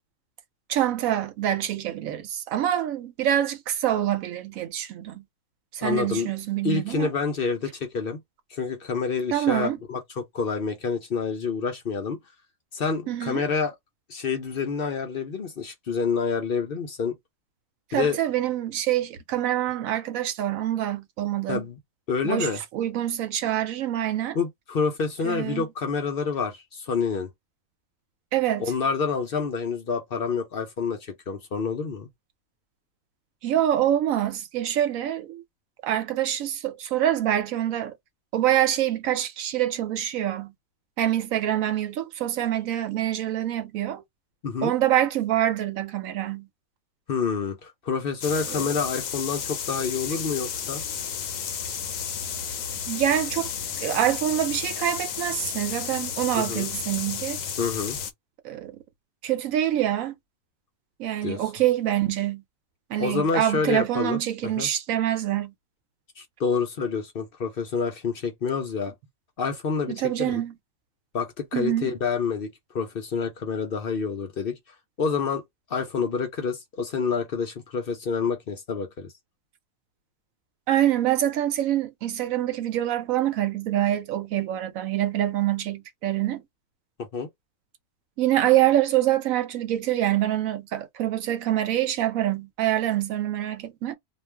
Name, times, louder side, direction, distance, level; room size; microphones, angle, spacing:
voice 1, 0.7-5.2 5.7-7.1 9.3-9.8 13.1-13.4 17.9-21.6 22.2-24.4 25.2-25.7 28.3-28.7 33.4-35.4 35.8-37.9 38.3-40.5 41.0-44.0 44.6-46.5 48.5-48.7 52.9-53.5 53.8-57.4 58.4-58.8 59.2-60.1 61.0-62.4 62.9-65.5 69.9-70.5 71.5-71.9 80.7-86.4 88.2-94.0, right 12 dB, 85° right, 1.1 m, -25 dB
voice 2, 5.8-6.3 6.6-8.2 8.5-12.2 12.7-13.7 14.1-17.1 17.9-18.2 21.5-21.8 22.1-22.6 24.3-27.3 28.6-32.1 44.4-44.7 47.1-50.8 56.3-56.7 57.6-58.0 61.2-61.4 63.0-64.2 64.6-64.7 66.2-68.9 69.4-70.4 71.1-74.6 75.0-75.4 75.7-79.1 87.0-87.3, left 5 dB, 50° left, 0.8 m, -28 dB
sound 1, 48.2-58.1, left 8 dB, 85° left, 1.0 m, -32 dB
2.4 x 2.4 x 3.2 m
omnidirectional pair, 1.4 m